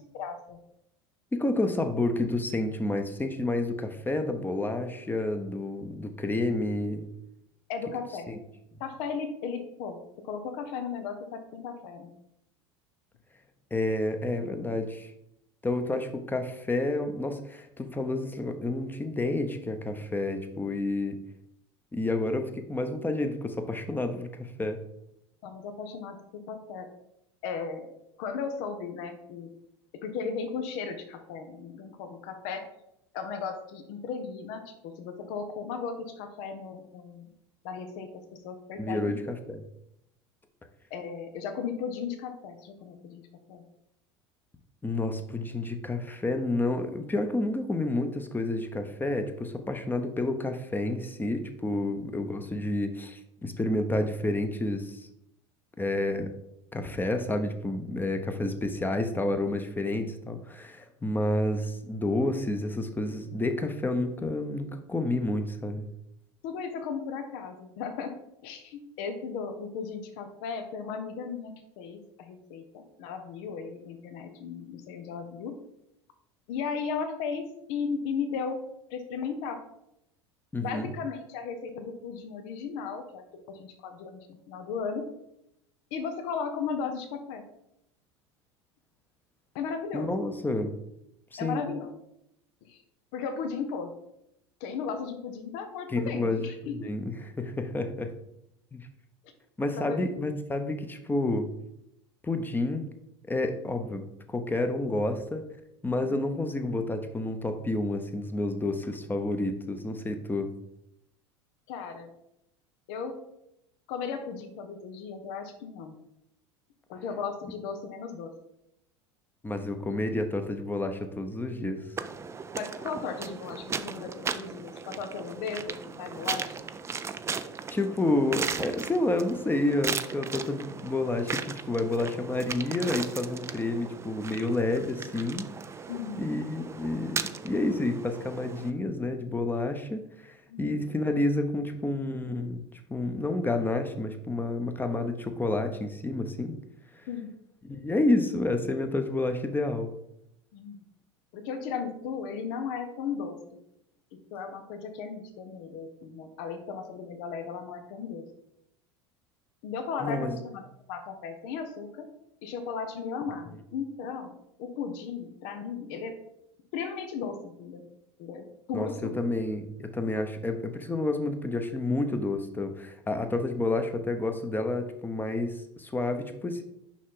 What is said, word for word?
E qual que é o sabor que tu sente mais? Tu sente mais do café, da bolacha, do, do creme? O É do que que tu café. sente? Café, ele, ele, pô, você colocou café no negócio, você sabe que tem café, né? É, é verdade. Então, tu acha que o café. Nossa, tu falou esse negócio, eu não tinha ideia de que é café, tipo, e, e agora eu fiquei com mais vontade ainda, porque eu sou apaixonado por café. Somos apaixonados por café. É, quando eu soube, né, que... Porque ele vem com cheiro de café, né? Não tem como. Café é um negócio que impregna, tipo, se você colocou uma gota de café no, no- na receita, as pessoas Virou de percebem. café. É, eu já comi pudim de café. Você já comeu pudim de café? Nossa, pudim de café, não. Pior que eu nunca comi muitas coisas de café. Tipo, eu sou apaixonado pelo café em si. Tipo, eu gosto de experimentar diferentes cafés, sabe? Tipo, é, cafés especiais, tal, aromas diferentes, e tal. Mas doces, essas coisas de café eu nunca, nunca comi muito, sabe? Tudo isso eu como por acaso, tá? Esse do, do pudim de café foi uma amiga minha que fez a receita. Ela viu ele na internet, não sei onde ela viu. E aí ela fez e, e me deu para experimentar. Uhum. Basicamente, é a receita do pudim original, que é aquele que a gente come durante no final do ano, e você coloca uma dose de café. É maravilhoso. Nossa, É sim. maravilhoso. Porque o pudim, pô, quem não gosta de pudim tá morto Quem por não dentro. gosta de pudim? Mas Tá sabe, vendo? mas sabe que, tipo, pudim é óbvio, qualquer um gosta, mas eu não consigo botar, tipo, num top um assim, dos meus doces favoritos. Não sei tu. Cara, eu comeria pudim todos os dias? Eu acho que não. Porque eu gosto de doce menos doce. Mas eu comeria torta de bolacha todos os dias. Mas qual torta de bolacha que você comeria todos os dias? Tipo a torta holandesa, que sai bolacha? Tipo, é, sei lá, eu não sei. Eu acho que é uma torta de bolacha que, tipo, é bolacha Maria, aí faz um creme, tipo, meio leve, assim. E, e, e é isso aí, faz camadinhas, né, de bolacha e finaliza com tipo um, tipo um, não um ganache, mas tipo uma, uma camada de chocolate em cima, assim. Sim. E é isso, essa é a minha torta de bolacha ideal. Porque o tiramisu, ele não é tão doce. Isso é uma coisa que é nítida nele, assim, né? Além de ser uma sobremesa leve, ela não é tão doce. O meu Não, paladar está mas acostumado a tomar café sem açúcar e chocolate meio amargo. Então, o pudim, pra mim, ele é extremamente doce, entendeu? Ele é puro nossa, eu doce. também, eu também acho. É, é por isso que eu não gosto muito do pudim, eu acho ele muito doce. Então, a, a torta de bolacha eu até gosto dela, tipo, mais suave, tipo esse.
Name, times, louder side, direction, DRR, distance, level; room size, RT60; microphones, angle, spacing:
voice 1, 0.1-0.6 1.6-1.7 7.7-8.3 8.8-10.0 10.2-12.1 25.4-26.9 27.4-27.9 28.2-29.5 29.9-32.6 33.1-37.3 37.6-39.1 40.9-43.6 66.4-68.1 68.4-75.6 76.5-78.6 78.9-79.6 80.6-84.2 84.5-85.1 85.9-87.4 89.5-90.1 91.4-91.9 92.7-92.8 93.1-93.9 94.6-96.7 99.8-100.0 105.9-106.2 111.7-112.1 112.9-113.2 113.9-116.0 116.9-118.3 122.5-126.7 135.9-136.3 140.5-140.8 147.1-147.3 150.5-150.8 151.3-153.4 154.3-158.2 159.6-160.6 160.9-162.1 162.4-164.3 164.6-166.1 166.7-167.8 168.2-169.1, left 6 dB, 60° left, 7 dB, 1.0 m, -36 dB
voice 2, 1.3-7.1 8.3-8.4 13.7-15.1 15.6-21.2 21.9-24.8 38.8-39.6 44.8-55.1 55.8-56.3 56.7-65.9 80.5-80.9 89.9-90.8 91.3-91.7 95.9-98.1 98.7-98.9 99.6-101.5 102.2-102.8 103.3-105.4 105.8-110.5 119.4-121.9 127.7-135.5 136.2-142.6 142.9-146.5 147.6-149.9 160.0-160.3 168.7-176.6, left 2 dB, 15° left, 7 dB, 0.9 m, -30 dB
sound 1, 122.0-138.7, right 5 dB, 20° right, 0.4 m, -37 dB
6.2 x 5.5 x 3.8 m, 0.81 s
hypercardioid pair, 80°, 15 cm